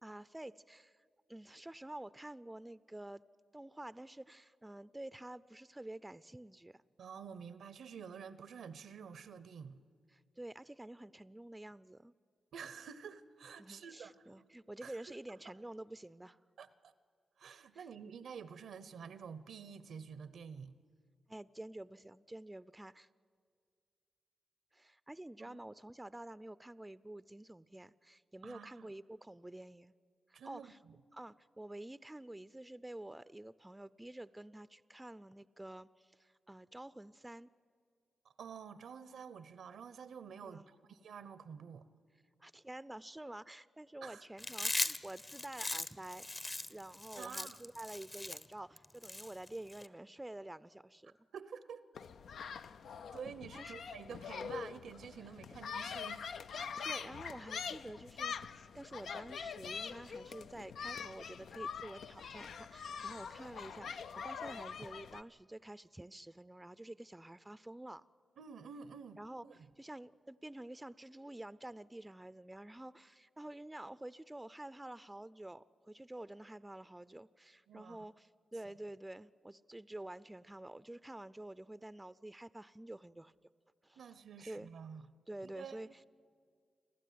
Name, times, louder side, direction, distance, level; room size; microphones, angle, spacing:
voice 1, 0.0-1.0 1.3-3.2 3.5-6.8 10.1-12.1 13.6-16.4 17.7-17.8 21.3-23.1 24.7-29.9 30.3-30.8 31.1-37.5 40.4-40.7 42.4-46.3 46.7-51.2 53.5-53.7 56.8-68.0 69.2-69.4 69.8-83.4 83.8-84.7 85.3-86.0, right 1 dB, 15° right, 0.5 m, -49 dB
voice 2, 7.0-9.8 12.5-14.5 14.8-15.2 15.4-15.5 16.6-16.9 17.4-20.7 25.4-25.6 28.4-28.9 30.3-31.0 38.4-41.9 44.0-44.2 47.2-47.6 51.3-51.8 53.1-56.7 68.4-69.6 77.7-78.0 84.0-85.0 85.4-85.9, right 6 dB, 80° right, 0.8 m, -49 dB
Chewing mastication, 44.4-49.9, left 2 dB, 25° left, 0.8 m, -39 dB
sound 1, 52.0-65.2, left 6 dB, 75° left, 0.5 m, -44 dB
29.5 x 12.5 x 9.4 m
supercardioid pair, 50°, 0 cm